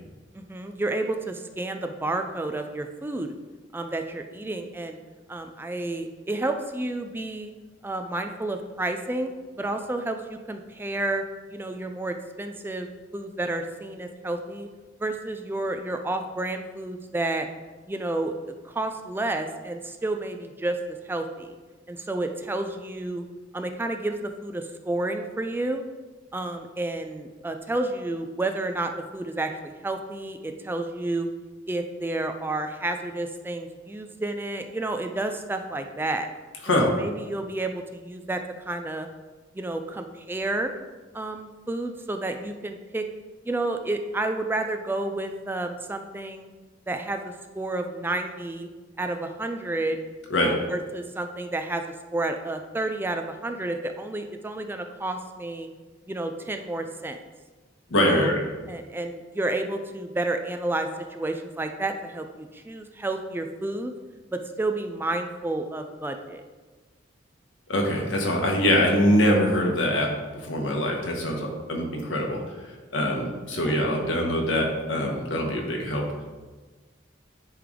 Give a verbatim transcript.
Mhm. You're able to scan the barcode of your food, um, that you're eating, and, um, I it helps you be, uh, mindful of pricing, but also helps you compare, you know, your more expensive foods that are seen as healthy versus your your off-brand foods that, you know, cost less and still may be just as healthy. And so it tells you, um, it kinda gives the food a scoring for you, um, and uh, tells you whether or not the food is actually healthy. It tells you if there are hazardous things used in it. You know, it does stuff like that. And so Huh. maybe you'll be able to use that to kind of, you know, compare um, foods so that you can pick, you know, it, I would rather go with um, something that has a score of ninety out of one hundred um, Right. versus something that has a score at uh, thirty out of one hundred if it only it's only going to cost me, you know, ten more cents, you Right, right, know, right. and, and you're able to better analyze situations like that to help you choose healthier foods, but still be mindful of budget. Okay, that's all I yeah, I never heard of that app before in my life. That sounds, um, incredible. Um, so yeah, I'll download that. Um, that'll be a big help.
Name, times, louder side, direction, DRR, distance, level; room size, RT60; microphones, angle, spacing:
voice 1, 0.3-3.3 3.7-5.0 5.3-7.5 7.8-9.3 9.6-11.2 11.5-14.7 15.0-17.5 17.9-21.6 21.9-23.2 23.5-25.8 26.3-31.3 31.7-36.3 36.8-38.4 38.7-39.1 39.5-40.7 41.1-43.0 43.4-46.5 46.9-48.7 49.0-50.0 50.4-51.8 52.1-55.7 56.1-57.2 57.9-58.3 58.7-63.9 64.3-66.4 73.5-73.8, right 2 dB, 10° right, 6 dB, 0.3 m, -30 dB
voice 2, 57.9-58.4 67.7-70.1 70.4-72.4 72.9-76.0, equal, 90° left, 0 dB, 1.3 m, -23 dB
10.0 x 3.4 x 3.7 m, 1.3 s
head